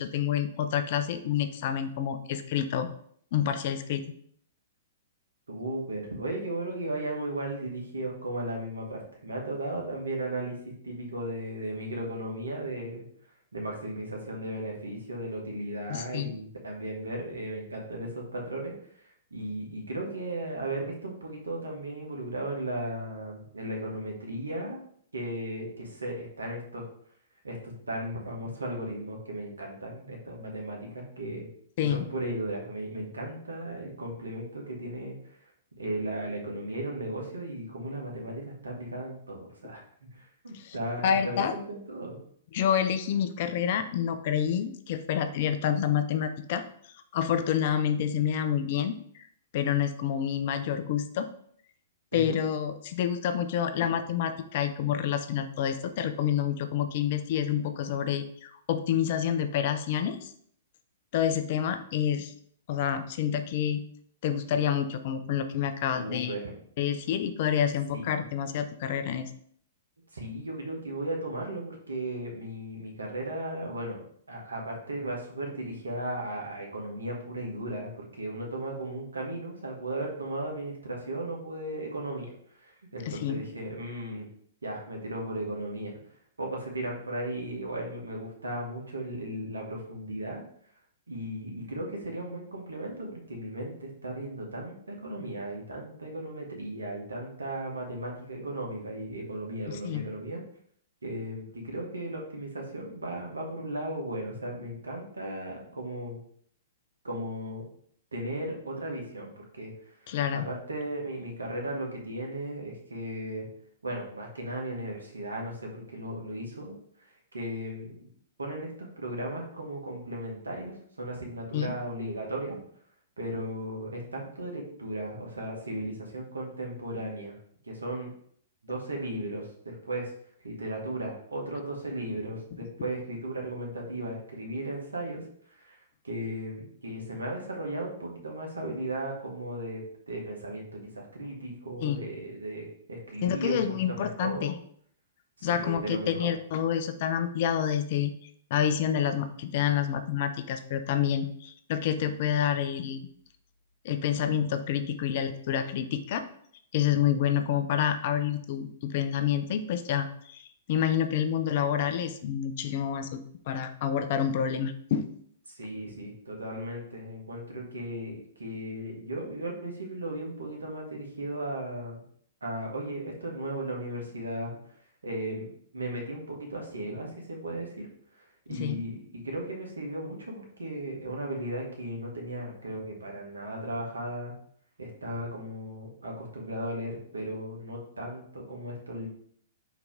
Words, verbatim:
yo tengo en otra clase un examen como escrito, un parcial escrito. Súper. Oye, qué bueno que vayamos igual dirigidos como a la misma parte. Me ha tocado también análisis típico de, de microeconomía, de, de maximización de beneficios, de la utilidad Sí, y también ver, eh, me encantan esos patrones. Y, y creo que haber visto un poquito también involucrado en la, en la econometría, que, que se, están estos, estos tan famosos algoritmos que me encantan, estas matemáticas que, que son sí, pura ayuda. Me, me encanta el complemento que tiene eh, la, la economía en un negocio y cómo la matemática está aplicada en todo. O sea, está, la está verdad, presente en todo. yo elegí mi carrera, no creí que fuera a tener tanta matemática. Afortunadamente se me da muy bien, pero no es como mi mayor gusto. Ujú. Pero si te gusta mucho la matemática y cómo relacionar todo esto, te recomiendo mucho como que investigues un poco sobre optimización de operaciones. Todo ese tema es, o sea, siento que te gustaría mucho como con lo que me acabas de, Súper. de decir y podrías Sí. enfocar demasiado tu carrera en eso. Sí, yo creo que voy a tomarlo porque mi, mi carrera, bueno, a- aparte va súper dirigida a, a economía pura y dura, porque uno toma como un camino, o sea, pude haber tomado administración o pude economía. Entonces Sí, dije, "Mm, ya, me tiro por economía". Pocos se tiran por ahí, y bueno, me, me gusta mucho el- el- la profundidad y, y creo que sería un buen complemento porque mi mente está viendo tanta economía y tanta econometría y tanta matemática económica y economía, economía, sí, economía, que, que creo que la optimización va, va por un lado bueno. O sea, me encanta como, como tener otra visión porque claro, aparte mi, mi carrera lo que tiene es que, bueno, más que nada mi universidad, no sé por qué lo, lo hizo, que mm, ponen estos programas como complementarios, son sí, asignaturas obligatorias, pero es tanto de lectura, o sea, civilización contemporánea, que son doce libros, después literatura, otros doce libros, después escritura argumentativa, escribir ensayos que, que se me ha desarrollado un poquito más esa habilidad como de, de pensamiento quizás crítico, sí. de, de Siento que escribir eso un es muy poquito mejor. importante. O sea, Sí, como que pero no. tener todo eso tan ampliado desde la visión de las ma- que te dan las matemáticas, pero también lo que te puede dar el, el pensamiento crítico y la lectura crítica. Eso es muy bueno como para abrir tu, tu pensamiento y pues ya me imagino que en el mundo laboral es muchísimo más útil para abordar un problema. Sí, sí, totalmente. Encuentro que, que yo, yo al principio lo vi un poquito más dirigido a, a, oye, esto es nuevo en la universidad. eh, Me metí un poquito a ciegas, si se puede decir. Sí, Y, y creo que me sirvió mucho porque es una habilidad que no tenía, creo que para nada trabajada. Estaba como acostumbrado a leer, pero no tanto como esto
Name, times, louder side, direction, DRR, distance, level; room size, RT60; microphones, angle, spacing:
voice 1, 0.0-2.9 3.3-4.0 15.9-16.3 31.8-32.0 40.5-40.7 41.0-41.5 42.5-46.6 47.1-49.3 49.5-51.3 52.1-60.3 61.1-62.3 62.7-63.8 64.2-66.3 66.8-69.3 83.1-83.4 99.7-100.0 110.1-110.4 121.5-121.7 141.8-142.0 143.2-144.6 145.4-148.1 148.5-153.1 153.8-156.3 156.7-163.2 163.5-165.1 178.5-178.8, left 9 dB, 50° left, 10 dB, 0.4 m, -28 dB
voice 2, 5.5-10.6 10.8-13.0 13.5-18.7 19.0-24.8 25.1-26.9 27.4-31.5 31.9-35.2 35.8-39.8 40.1-42.2 52.1-52.3 65.9-66.6 67.9-68.3 70.1-74.0 74.3-84.3 84.6-85.9 86.4-90.4 91.1-100.4 101.0-106.2 107.0-107.6 108.1-109.9 110.3-113.5 113.8-118.0 118.4-122.6 123.2-127.4 127.6-128.1 128.6-130.1 130.4-135.2 135.6-135.8 136.0-139.8 140.1-144.5 145.4-146.3 165.5-172.0 172.4-174.6 175.0-177.9 178.1-184.4 184.8-189.1, right 1 dB, 80° right, 0 dB, 1.1 m, -36 dB
4.0 x 2.9 x 3.5 m, 0.63 s
figure-of-eight pair, 115°, 0 cm